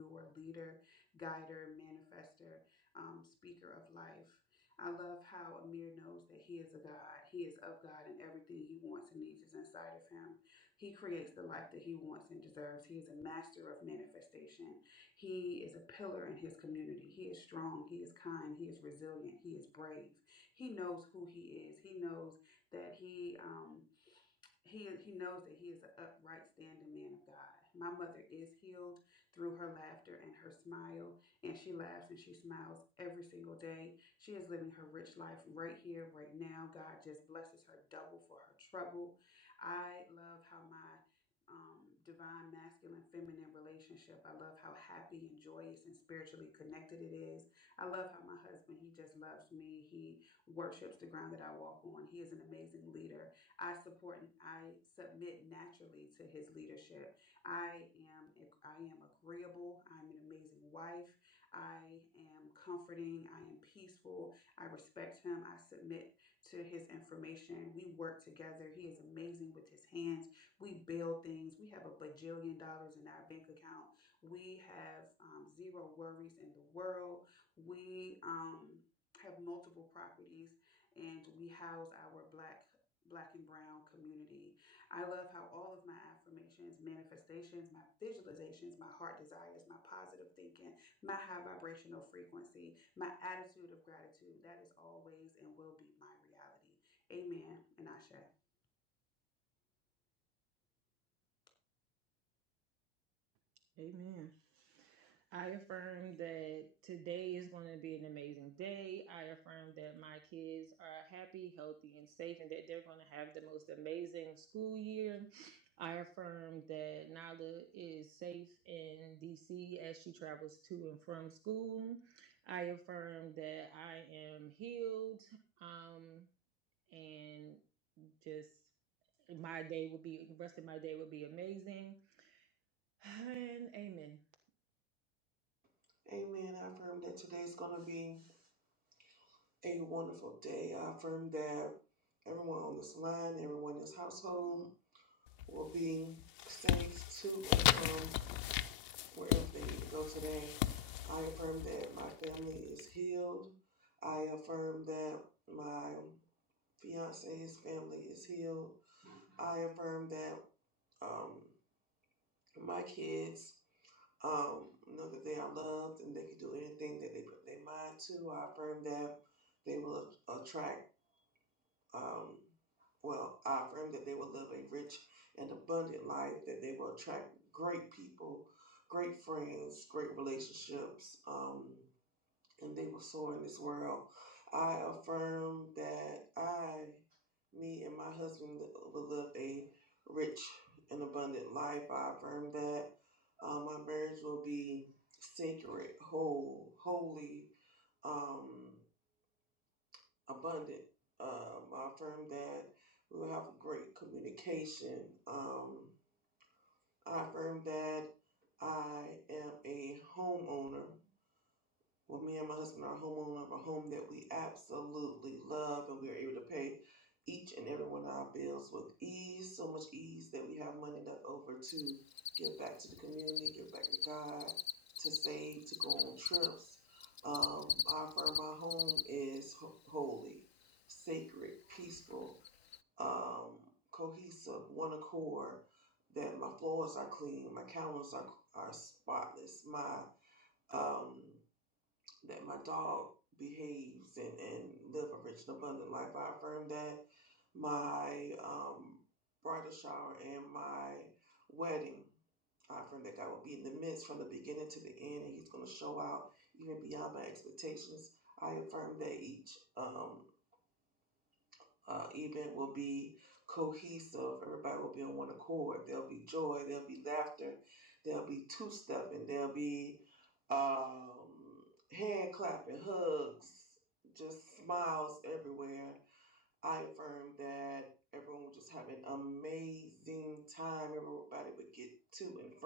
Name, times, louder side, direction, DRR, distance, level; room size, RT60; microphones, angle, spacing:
voice 1, 0.0-24.3 24.6-41.0 41.5-78.8 79.1-82.8 83.0-98.3, left 3 dB, 15° left, 6 dB, 3.9 m, -50 dB
voice 2, 103.8-126.3 126.9-127.6 128.0-128.5 129.3-132.5 133.0-134.2, right 10 dB, 45° right, 10 dB, 1.1 m, -47 dB
voice 3, 136.1-138.3 139.0-139.4 139.6-141.7 142.3-144.7 144.9-145.0 145.5-148.1 149.1-153.5 154.0-155.2 155.5-156.2 156.8-160.4 161.0-161.4 162.5-163.5 163.8-169.1 169.7-170.8 171.9-172.4 173.0-177.2 177.5-181.9 182.6-187.0 187.5-189.7 190.1-192.8 193.4-194.9 195.2-197.4 198.0-198.7 200.3-200.8 201.2-205.9 207.1-208.0 208.6-211.0 212.1-222.0 222.4-224.5 225.0-230.4 230.9-232.3 233.0-233.6 233.9-235.5 236.1-241.3 242.2-243.1 243.4-249.0 249.4-252.0 252.7-260.2 261.8-271.6 271.9-273.6 274.1-277.9 278.1-282.6, right 1 dB, 30° right, 3 dB, 4.4 m, -43 dB
sound 1, 145.3-145.8 146.2-152.8, left 13 dB, 60° left, 0.8 m, -37 dB
Cricket, 221.7-221.9 222.2-223.5 223.7-226.5 227.0-228.4 228.6-229.0 229.4-229.5 232.0-232.1 232.4-232.5 232.7-232.8, left 10 dB, 85° left, 0.5 m, -35 dB
15.0 x 9.1 x 4.1 m, 0.32 s
figure-of-eight pair, 85°, 31 cm